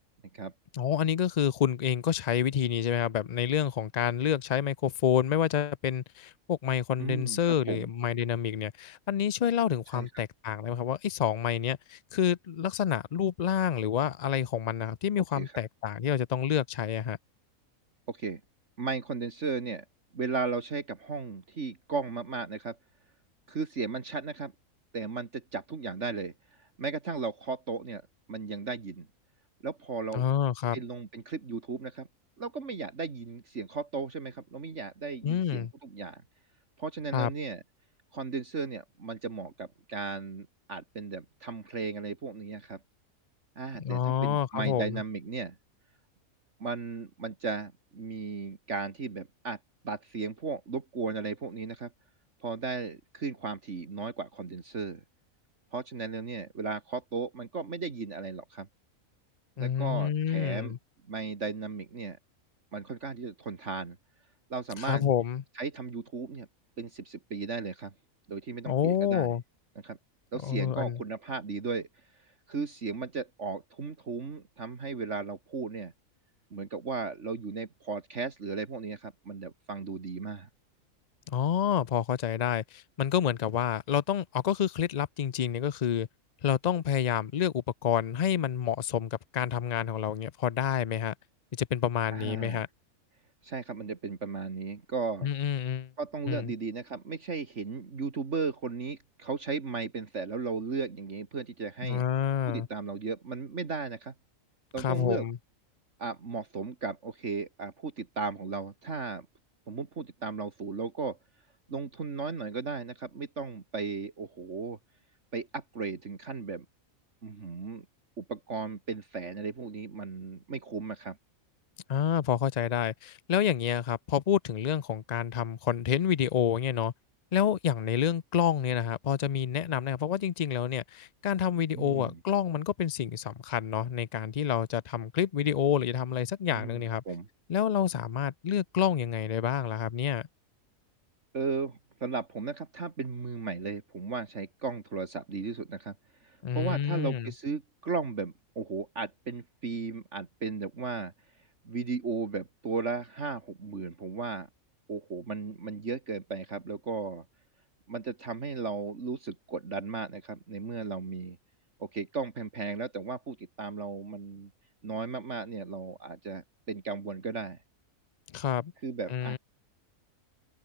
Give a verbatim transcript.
นะครับ อ๋ออันนี้ก็คือคุณเองก็ใช้วิธีนี้ใช่ไหมครับแบบในเรื่องของการเลือกใช้ไมโครโฟนไม่ว่าจะเป็นพวกไมค์คอนอืมเดนเซอร์หรือครับผมไมค์ Dynamic เนี่ยอันนี้ช่วยเล่าถึงความใช่ครับแตกต่างได้ไหมครับว่าไอ้สองไมค์เนี้ยคือลักษณะรูปร่างหรือว่าอะไรของมันน่ะครับที่โอเคมีความแตกครับ ต่างที่เราจะต้องเลือกใช้อะครับโอเคไมค์คอนเดนเซอร์เนี่ยเวลาเราใช้กับห้องที่กล้องมากๆนะครับคือเสียงมันชัดนะครับแต่มันจะจับทุกอย่างได้เลยแม้กระทั่งเราเคาะโต๊ะเนี่ยมันยังได้ยินแล้วพอเราอ๋อครับไปลงเป็นคลิปยูทูบนะครับเราก็ไม่อยากได้ยินเสียงเคาะโต๊ะใช่ไหมครับเราไม่อยากได้อืมยินเสียงทุกๆอย่างเพราะฉะนั้นครับแล้วเนี่ยคอนเดนเซอร์เนี่ยมันจะเหมาะกับการอัดเป็นแบบทำเพลงอะไรพวกนี้อะครับอาอ๋แต่อถ้าเป็นไมค์ ครับผม Dynamic เนี่ย มันมันจะมีการที่แบบอะตัดเสียงพวกรบกวนอะไรพวกนี้นะครับพอได้คลื่นความถี่น้อยกว่าคอนเดนเซอร์เพราะฉะนั้นแล้วเนี่ยเวลาเคาะโต๊ะมันก็ไม่ได้ยินอะไรหรอกครับอืแล้วก็แถมมไมค์ Dynamic เนี่ยมันค่อนข้างที่จะทนทานเราสามารถครับผมใช้ทำยูทูบเนี่ยเป็นสิบๆปีได้เลยครับโดยที่ไม่ต้องโอ้เปลี่ยนก็ได้นะครับแล้วเออเสียงก็อันคุณภาพดีด้วยคือเสียงมันจะออกทุ้มๆทำให้เวลาเราพูดเนี่ย เหมือนกับว่าเราอยู่ในพอดแคสต์หรืออะไรพวกนี้อะครับมันแบบฟังดูดีมากอ๋อพอเข้าใจได้มันก็เหมือนกับว่าเราต้องอ๋อก็คือเคล็ดลับจริงๆเนี่ยก็คือเราต้องพยายามเลือกอุปกรณ์ให้มันเหมาะสมกับการทำงานของเราเงี้ยพอได้ไหมครับหรือจะเป็นประมาณนี้ไหมครัอาบใช่ครับมันจะเป็นประมาณนี้ก็อืก็ต้องเลือกดีมๆๆๆๆนะครับไม่ใช่เห็นยูทูบเบอร์คนนี้เขาใช้ไมค์เป็นแสนแล้วเราเลือกอย่างงี้เพื่อที่จะให้ผู้ติดอาตามเราเยอะมันไม่ได้นะครับเราครับผมต้องเลือกอ่าเหมาะสมกับโอเคอ่าผู้ติดตามของเราถ้าสมมุติผู้ติดตามเราศูนย์เราก็ลงทุนน้อยหน่อยก็ได้นะครับไม่ต้องไปโอ้โฮไปอัปเกรดถึงขั้นแบบ อื้อฮืออุปกรณ์เป็นแสนอะไรพวกนี้มันไม่คุ้มอะครับอาพอเข้าใจได้แล้วอย่างเงี้ยครับพอพูดถึงเรื่องของการทำคอนเทนต์วิดีโอเนี่ยเนาะแล้วอย่างในเรื่องกล้องเนี่ยนะครับพอจะมีแนะนำไหมครับเพราะว่าจริงๆแล้วเนี่ยการทำวิดีโออืมอะกล้องมันก็เป็นสิ่งสำคัญเนาะในการที่เราจะทำคลิปวิดีโอหรือจะทำอะไรสักออืมย่างหนึ่งเนี่ยครับครับผมแล้วเราสามารถเลือกกล้องยังไงได้บ้างล่ะครับเนี่ยเออสำหรับผมนะครับถ้าเป็นมือใหม่เลยผมว่าใช้กล้องโทรศัพท์ดีที่สุดนะครับอืเพราะว่าถ้าเราไปมซื้อกล้องแบบโอ้โฮอัดเป็นฟิล์มอัดเป็นแบบว่าวิดีโอแบบตัวละห้าถึงหกหมื่นผมว่าโอ้โฮมันมันเยอะเกินไปครับแล้วก็มันจะทำให้เรารู้สึกกดดันมากนะครับในเมื่อเรามีโอเคกล้องแพงๆแล้วแต่ว่าผู้ติดตามเรามันน้อยมากๆเนี่ยเราอาจจะเป็นกังวลก็ได้ครับคือแบบอือะ ม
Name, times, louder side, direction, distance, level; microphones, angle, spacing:
voice 1, 0.7-17.2 30.1-30.8 35.2-35.7 37.1-37.3 43.8-45.0 59.6-60.8 64.8-65.4 68.7-69.4 70.4-71.0 81.3-86.1 86.4-91.1 91.5-92.7 95.2-95.9 96.3-96.5 101.8-102.7 104.8-105.4 121.9-126.9 127.3-137.0 137.5-140.3 146.4-147.3 168.3-168.7 169.1-169.4, left 9 dB, 60° left, 0.4 m, -28 dB
voice 2, 7.0-7.9 9.9-10.1 15.4-15.5 18.1-18.4 18.8-19.8 20.1-22.8 23.5-24.5 24.9-26.3 26.6-28.0 28.3-29.1 29.6-30.3 30.7-32.1 32.4-36.2 36.8-37.6 38.1-42.8 43.6-45.6 46.6-49.6 49.8-51.9 52.4-55.0 55.7-58.7 59.6-60.8 61.1-62.2 62.7-64.0 64.5-65.1 65.6-66.5 66.8-67.9 68.3-69.3 69.8-70.0 70.3-71.9 72.5-75.9 76.5-80.5 92.1-92.6 93.4-95.3 96.0-102.0 102.5-104.1 104.7-105.3 106.0-109.3 109.7-111.2 111.7-114.8 115.3-116.7 117.2-117.9 118.2-121.2 131.8-132.2 136.5-137.3 141.3-146.0 146.2-151.1 151.7-154.5 154.9-157.2 157.9-161.4 161.8-164.5 164.8-167.6 168.8-169.4, right 4 dB, 55° right, 2.2 m, -35 dB
omnidirectional pair, 1.5 m